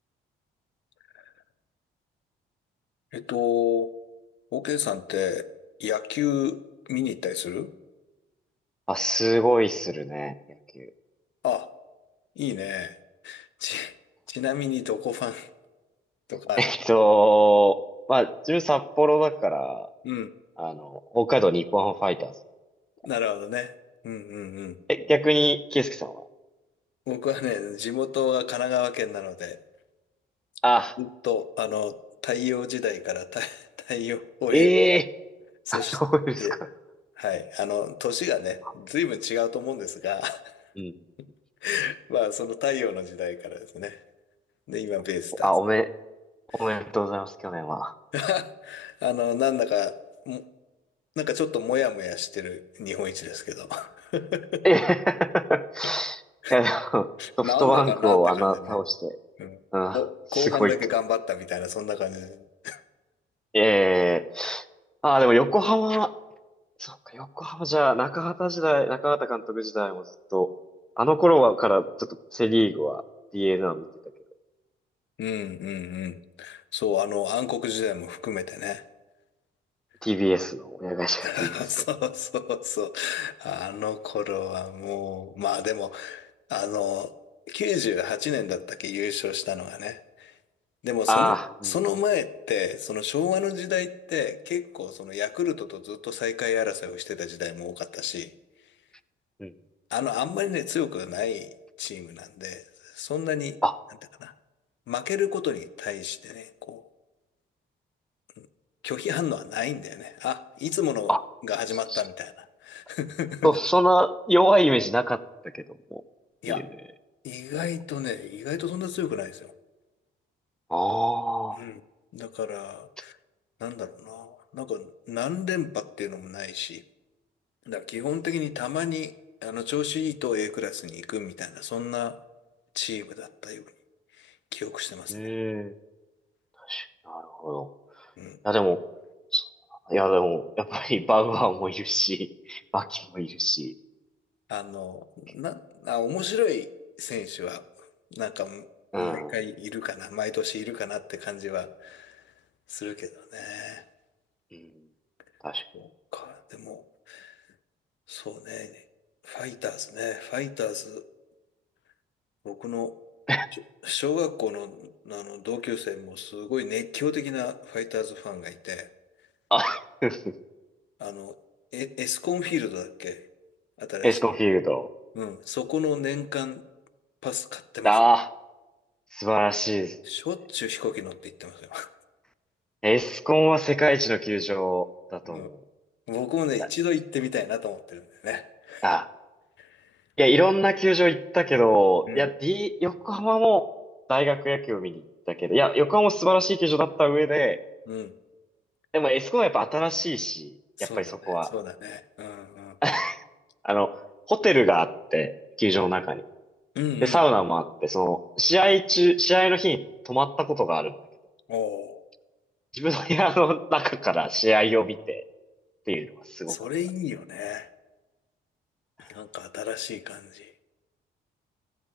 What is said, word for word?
えっと、OK さんって野球見に行ったりする？あ、すごいするね、野球。あ、いいね。ち、ちなみにどこファンとかある？えっと、まあ、自分札幌だから、うん。あの、北海道日本ハムファイターズ。なるほどね。うんうんうん。え、逆に、圭介さんは？僕はね、地元が神奈川県なので、ずあ、っと、あの、太陽時代から太、太陽をえ援えそー、あ、しそうですか。て、はい、あの、年がね、随分違うと思うんですが、うん。まあ、その太陽の時代からですね。で、今、ベイスターあ、おズ。め、おめでとうございます、去年は。あの、なんだか、もなんかちょっともやもやしてる日本一ですけど。えいや、でもソフトバなんだかなってンクをあんな感じでね。倒して、うん。うん、こ後す半だけごいっす。頑張ったみたいな、そんな感じで。ええあ、でも横浜、そっか、横浜じゃあ、中畑時代、中畑監督時代もずっと、あの頃はからちょっとセリーグは ディーエヌエー 見てたけど。うんうんうん。そう、あの、暗黒時代も含めてね。ティービーエス の親会社が ティービーエス で。そうそうそう。あの頃はもう、まあでも、あの、きゅうじゅうはちねんだったっけ優勝したのがね。でもその、ああ、うん。その前って、その昭和の時代って結構そのヤクルトとずっと最下位争いをしてた時代も多かったし、うん。あの、あんまりね、強くないチームなんで、そんなに、なんあ、ていうかな、負けることに対してね、こう、拒否反応はないんだよね。あ、いつものあ、が始まったみたいな。そ、そんな弱いイメージなかったけども。いや、ディーエヌエー。意外とね、意外とそんな強くないですよ。ああ、うん。だから、なんだろうな。なんか何連覇っていうのもないし、だから基本的にたまにあの調子いいと A クラスに行くみたいな、そんなチームだったように記憶してまうすね。ん。確かになるほど。うん。いや、でも、そういや、でも、やっぱりバウアーもいるし、バキもいるし。あの、な、あ、面白い選手は、なんかうん。毎回いるかな、毎年いるかなって感じはするけどね。うん。確かに。そうか、でも、そうね、ファイターズね、ファイターズ、僕のちょ小学校の、あの同級生もすごい熱狂的なファイターズファンがいて、あ、あの、エ、エスコンフィールドだっけ？新しい。エスコンフィールド。うん、そこの年間パス買ってますね。ああ、素晴らしいです。しょっちゅう飛行機乗って行ってますよ。エスコンは世界一の球場だと思う。うん。僕もね、だ一度行ってみたいなと思ってるんだよね。あ、いや、いろんな球場行ったけど、いや、うん。D、横浜も大学野球を見に行ったけど、いや、横浜も素晴らしい球場だった上で、うん。でもエスコンはやっぱ新しいし、やっぱりそうだね、そこは。そうだね。うんうん。あの、ホテルがあって、球場の中に。うんうで、サウナんもあって、その、試合中、試合の日に泊まったことがあるんだけど、うん。おお。自分の部屋の中から試合を見てっていうのがすごかそれいった。いよね。なんか新しい感じ。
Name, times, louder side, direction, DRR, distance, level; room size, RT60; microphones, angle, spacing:
voice 1, 3.1-3.9 4.5-5.5 5.8-6.6 6.9-7.7 11.4-11.7 12.4-13.0 13.2-13.9 14.3-15.5 16.3-16.7 20.0-20.3 23.0-23.7 24.0-24.8 27.1-29.6 31.0-32.0 32.2-34.7 35.7-36.0 36.4-36.5 37.2-40.6 41.2-41.3 41.6-44.0 44.7-45.5 46.5-46.8 48.1-49.9 50.3-50.5 51.2-54.7 55.8-55.9 56.4-56.6 57.2-58.8 59.4-59.6 59.9-62.8 64.4-64.5 75.2-78.8 81.2-87.1 87.5-90.3 90.8-91.4 91.6-98.3 99.9-103.6 104.2-104.3 104.9-106.9 108.4-108.5 108.8-111.1 111.4-113.6 116.4-116.7 117.2-119.5 121.5-121.8 122.1-123.2 123.6-126.8 127.7-129.1 129.4-132.2 132.7-133.7 134.2-135.3 138.2-138.4 144.5-146.7 147.0-147.6 148.1-148.7 149.0-152.2 152.7-153.8 155.7-157.4 158.1-158.8 159.2-161.0 162.4-162.9 163.5-168.9 171.0-171.4 171.7-173.2 173.8-174.2 175.2-176.6 177.2-177.9 180.0-181.9 185.3-185.5 186.1-188.9 189.6-189.7 192.1-192.3 197.9-198.1 200.8-203.0 205.8-205.9 206.7-207.2 211.5-212.0 216.5-217.7 219.0-220.5, left 10 dB, 65° left, 16 dB, 0.6 m, -30 dB
voice 2, 8.9-10.3 10.8-10.9 16.6-17.8 18.1-19.9 20.6-22.3 24.9-26.2 30.6-30.9 34.5-35.0 35.7-36.5 40.8-40.9 45.4-45.8 46.6-47.9 54.6-56.2 56.5-57.1 57.4-59.2 59.7-60.0 60.3-60.7 63.5-64.6 65.0-66.1 66.8-70.0 70.3-70.5 71.0-73.0 73.3-73.9 80.0-81.5 91.1-91.4 99.4-99.5 103.6-103.7 111.1-111.2 111.9-112.0 113.4-115.2 115.9-116.0 116.5-116.6 120.7-121.6 135.1-135.7 136.7-137.7 138.4-138.8 139.3-139.5 139.9-143.7 148.9-149.3 155.4-155.6 163.3-163.5 169.5-170.3 174.0-174.9 177.8-178.3 179.1-179.9 182.8-185.6 188.8-189.1 190.2-193.7 194.1-197.6 198.9-200.5 200.8-201.5 202.8-203.2 203.6-203.9 204.3-205.3 205.6-206.2 207.0-210.9 212.7-215.2 215.9-216.6, equal, 5° left, 11 dB, 0.4 m, -23 dB
14.5 x 7.5 x 4.9 m, 1.2 s
cardioid pair, 90°, 20 cm